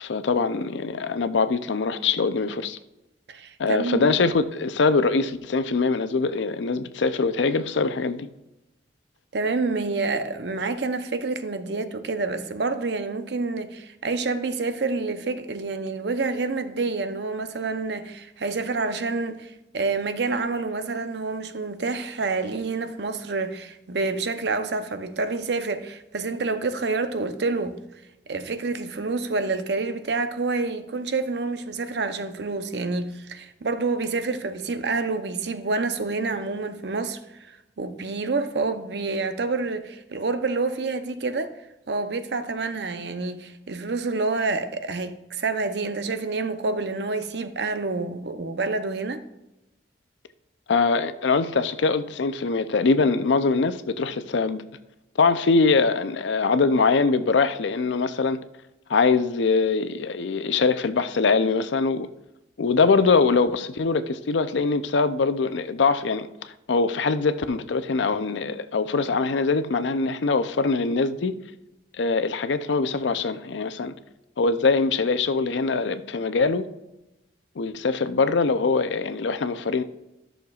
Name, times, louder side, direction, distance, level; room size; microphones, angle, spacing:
voice 1, 0.0-2.8 3.6-8.3 50.7-54.6 55.2-58.4 58.9-62.1 62.6-71.4 72.0-73.9 74.4-76.7 77.6-79.8, left 4 dB, 80° left, 0.5 m, -23 dB
voice 2, 3.3-4.1 9.3-27.8 28.3-41.6 41.9-49.2, right 3 dB, 65° right, 0.7 m, -28 dB
13.5 x 6.5 x 2.4 m
head